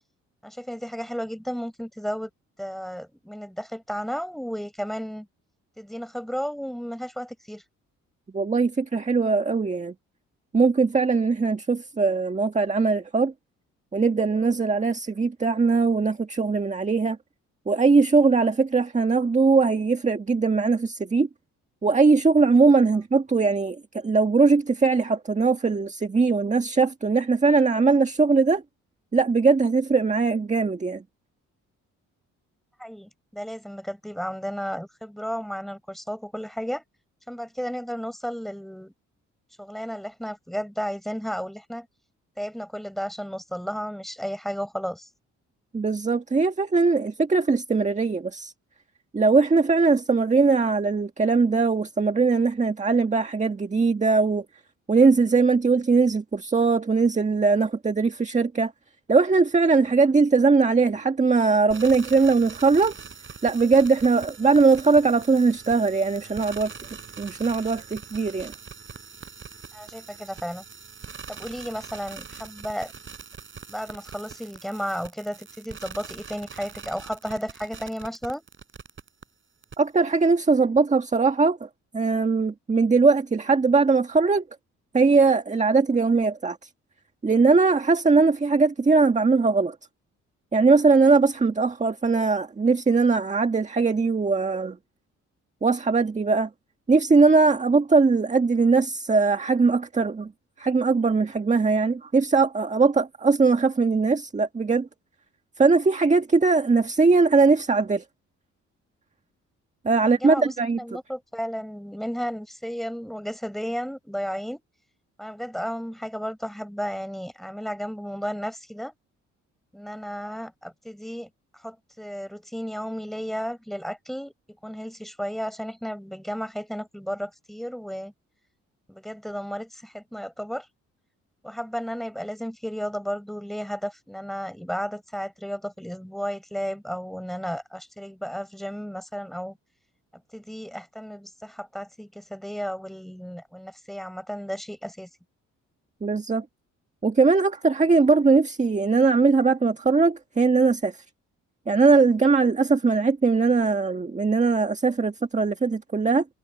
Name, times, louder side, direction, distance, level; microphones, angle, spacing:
voice 1, 0.4-2.3 2.6-5.3 5.8-7.6 32.8-36.8 37.3-38.9 39.6-41.9 42.4-45.1 69.7-70.6 71.3-72.9 73.7-78.4 110.0-114.6 115.2-118.9 119.7-128.1 128.9-130.7 131.4-139.6 140.3-145.1, equal, ahead, 7.0 m, -33 dB
voice 2, 8.3-9.9 10.5-13.3 13.9-17.2 17.7-21.3 21.8-28.6 29.1-31.0 45.7-48.5 49.1-54.4 54.9-58.7 59.1-62.9 63.4-66.7 67.2-68.5 79.8-84.4 84.9-86.7 87.2-89.8 90.5-94.8 95.6-96.5 96.9-100.3 100.6-104.9 105.6-108.0 109.8-110.8 146.0-146.4 147.0-151.0 151.7-156.2, right 4 dB, 25° right, 1.6 m, -20 dB
sound 1, 61.7-79.2 79.6-79.8, right 6 dB, 40° right, 4.8 m, -43 dB
cardioid pair, 90°, 30 cm